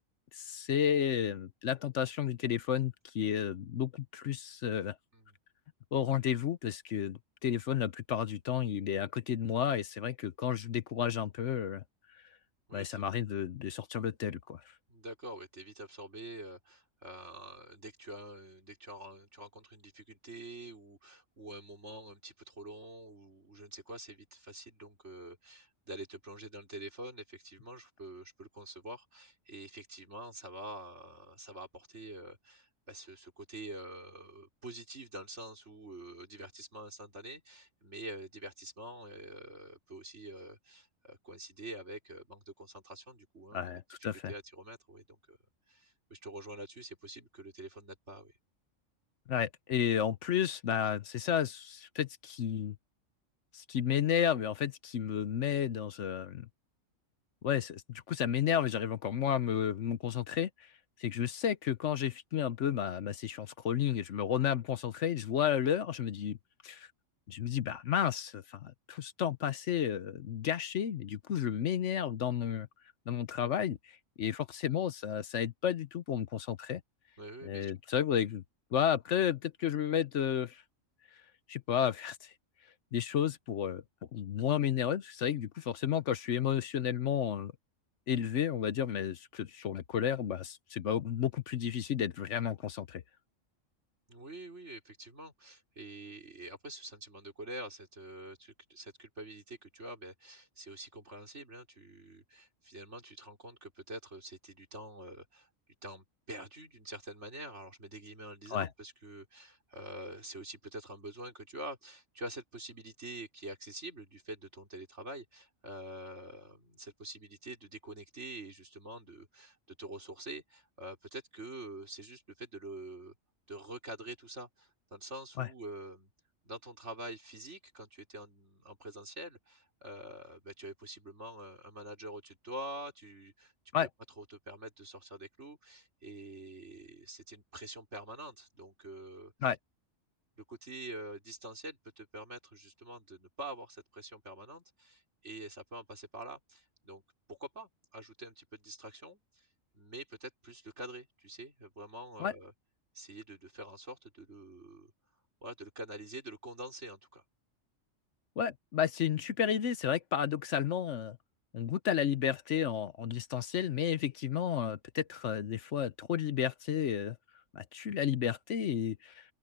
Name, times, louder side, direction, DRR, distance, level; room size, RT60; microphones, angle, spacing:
voice 1, 0.3-5.0 5.9-11.8 12.7-14.6 43.5-44.3 49.3-52.8 53.5-56.5 57.4-60.7 61.0-66.4 66.6-66.9 67.3-72.7 73.1-76.8 77.4-78.4 78.7-80.6 81.5-82.3 82.9-83.8 84.1-87.5 88.1-93.0 108.5-108.7 125.4-125.5 133.7-133.9 139.4-139.6 152.2-152.3 158.4-161.2 161.5-167.2 167.5-169.2, left 9 dB, 65° left, 1.1 m, -32 dB
voice 2, 12.7-13.1 14.9-45.4 45.7-48.3 77.2-77.7 94.1-105.5 105.8-123.1 123.5-126.1 126.4-133.5 133.8-133.9 134.2-139.3 140.4-147.0 147.3-149.5 149.7-152.5 152.9-154.9 155.4-157.2, right 1 dB, 60° right, 5.7 m, -46 dB
open air
omnidirectional pair, 1.4 m